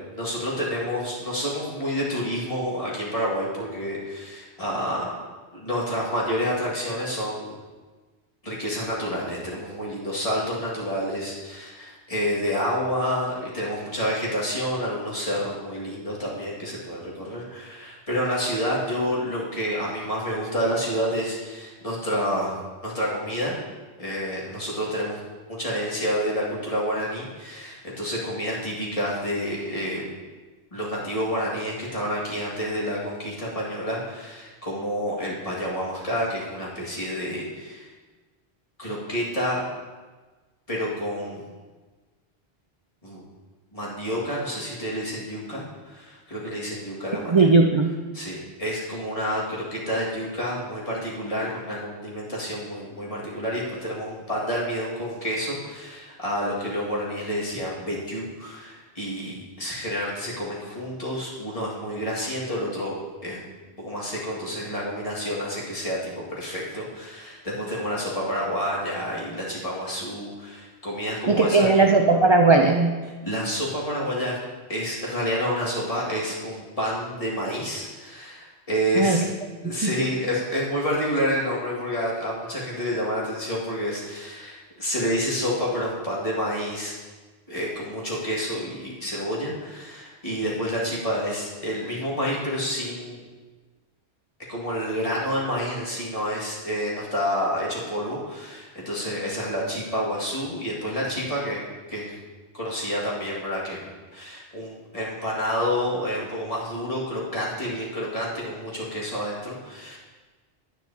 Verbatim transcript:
Nosotros tenemos, no somos muy de turismo aquí en Paraguay porque ah, nuestras mayores atracciones son riquezas naturales. Tenemos muy lindos saltos naturales eh, de agua, y tenemos mucha vegetación, algunos cerros muy lindos también que se pueden recorrer. Pero en la ciudad, yo lo que a mí más me gusta de la ciudad es nuestra, nuestra comida. Eh, nosotros tenemos mucha herencia de la cultura guaraní, entonces comidas típicas de eh, los nativos guaraníes que estaban aquí antes de la conquista española, como el payahuasca, que es una especie de croqueta, pero con mandioca, no sé si ustedes le dicen yuca, creo que le dicen yuca a la De mandioca. yuca. Sí, es como una croqueta de yuca muy particular, una alimentación muy, muy particular, y después tenemos un pan de almidón con queso, a lo que los guaraníes le decían vellú, y generalmente se comen juntos, uno es muy grasiento, el otro es un poco más seco, entonces la combinación hace que sea tipo perfecto. Después tenemos la sopa paraguaya y la chipa guazú, comidas ¿Y como qué tiene esa. la sopa paraguaya? La sopa paraguaya es, en realidad no es una sopa, es un pan de maíz. Ay, qué Es, sí, es, es muy particular el nombre porque a, a mucha gente le llama la atención porque es, se le dice sopa para un pan de maíz eh, con mucho queso y cebolla. Y después la chipa es el mismo maíz pero sin, es como el grano del maíz en sí no es, eh, no está hecho polvo. Entonces esa es la chipa guazú y después la chipa que, que conocía también, ¿verdad? Que un empanado eh, un poco más duro, crocante, bien crocante, con mucho queso adentro.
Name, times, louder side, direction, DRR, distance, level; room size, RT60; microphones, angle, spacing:
voice 1, 0.1-5.1 5.5-7.5 8.4-22.6 22.8-23.6 24.0-25.2 25.5-30.1 30.7-37.9 38.8-39.7 40.7-41.5 43.0-43.2 43.7-47.5 48.1-63.0 63.2-63.4 63.8-71.9 73.2-74.4 74.7-79.3 79.6-86.9 87.5-93.2 94.5-101.6 101.9-102.1 102.5-110.0, equal, 35° left, -6 dB, 2.1 m, -29 dB
voice 2, 47.3-47.9 71.3-72.9 79.0-79.2 79.8-79.9, right 3 dB, 45° right, 3 dB, 0.4 m, -17 dB
10.0 x 9.2 x 2.8 m, 1.3 s
omnidirectional pair, 1.1 m